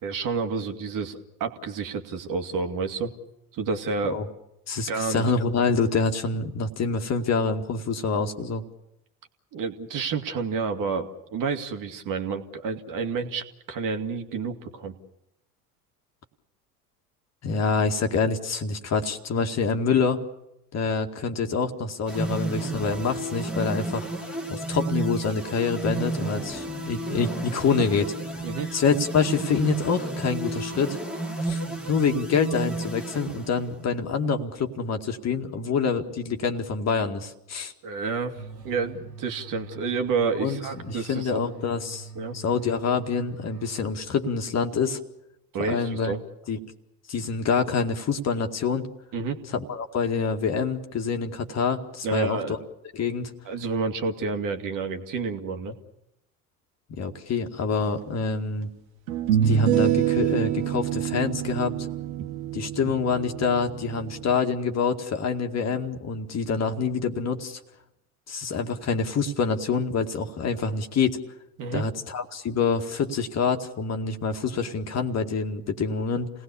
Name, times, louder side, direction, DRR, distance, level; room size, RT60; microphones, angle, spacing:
voice 1, 0.0-3.1 3.5-4.2 4.9-5.2 9.5-14.9 28.4-28.7 37.8-41.4 42.2-42.4 45.5-46.2 49.1-49.4 52.0-52.6 53.5-55.7 62.8-62.9 71.6-71.8, right 4 dB, 45° right, 6 dB, 2.3 m, -29 dB
voice 2, 4.7-8.6 17.4-20.2 20.7-28.4 28.7-31.0 31.5-31.6 31.9-37.7 40.4-40.6 40.8-42.1 42.3-45.0 45.6-46.2 46.5-46.6 47.1-48.9 49.5-52.6 52.9-53.3 56.9-58.7 59.4-61.9 62.5-67.6 68.3-71.2 71.7-76.3, left 5 dB, 35° left, 5 dB, 2.1 m, -26 dB
sound 1, 22.1-33.9, right 2 dB, ahead, 2.4 m, -32 dB
sound 2, 38.4-44.5, right 5 dB, 90° right, 2.1 m, -44 dB
sound 3, 58.0-58.1 59.1-64.3, right 10 dB, 65° right, 2.0 m, -26 dB
29.0 x 19.0 x 7.0 m, 0.85 s
figure-of-eight pair, 70°, 46 cm